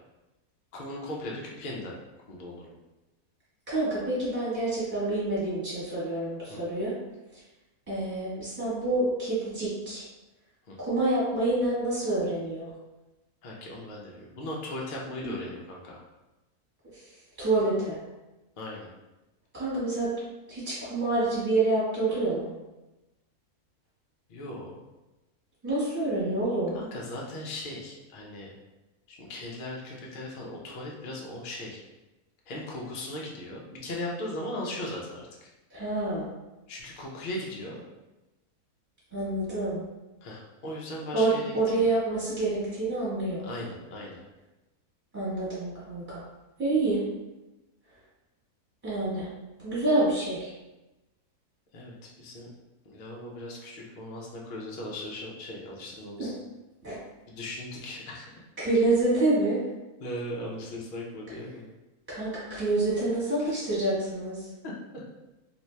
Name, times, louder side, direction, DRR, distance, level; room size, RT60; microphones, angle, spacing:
voice 1, 0.7-2.0 2.3-2.7 6.5-6.6 10.7-10.8 13.4-16.0 18.6-18.9 24.3-24.8 26.7-28.5 29.2-31.8 32.5-35.5 36.7-37.8 40.2-41.9 43.4-44.2 51.7-52.5 52.9-56.3 57.3-58.3 60.0-61.6 64.6-64.7, left 1 dB, 80° left, -3 dB, 0.4 m, -38 dB
voice 2, 3.7-6.9 7.9-10.0 10.8-12.7 15.2-15.3 16.9-17.0 17.4-18.0 19.5-20.1 20.5-22.5 25.6-26.8 35.7-36.3 39.1-39.8 41.1-43.4 45.1-46.2 46.6-47.0 48.8-49.3 49.6-50.5 56.2-56.3 56.8-57.0 58.6-59.6 62.1-64.5, right 2 dB, 10° right, -10 dB, 1.2 m, -27 dB
2.9 x 2.6 x 3.2 m, 1.0 s
omnidirectional pair, 1.6 m